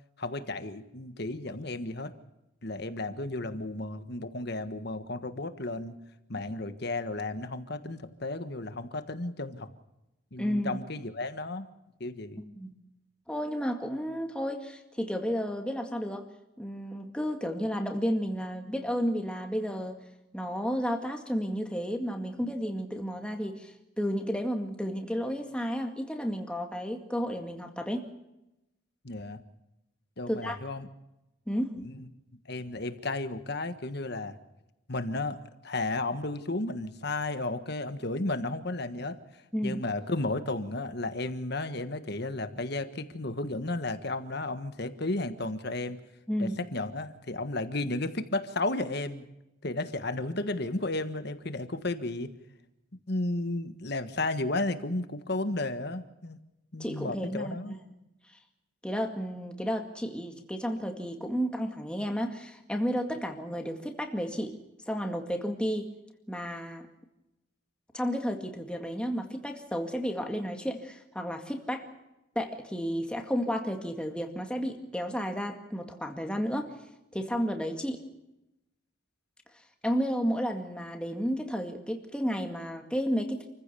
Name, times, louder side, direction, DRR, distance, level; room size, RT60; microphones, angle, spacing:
voice 1, 0.2-2.1 2.6-6.0 6.3-9.7 10.3-11.7 12.0-12.4 29.0-29.4 30.2-30.9 31.7-32.1 32.4-34.4 34.9-39.2 39.6-46.0 46.4-49.2 49.6-52.3 53.1-56.4 56.7-57.8, left 2 dB, 50° left, 9 dB, 1.5 m, -33 dB
voice 2, 10.4-10.8 12.4-12.7 13.3-16.2 16.6-20.0 20.3-28.1 30.3-30.6 31.5-31.8 39.5-39.8 46.3-46.6 56.8-57.8 58.8-64.5 64.9-65.9 66.3-66.9 67.9-71.9 72.4-76.7 77.1-78.0 79.8-83.5, equal, 5° left, 3 dB, 2.0 m, -32 dB
28.0 x 15.5 x 7.0 m, 0.93 s
head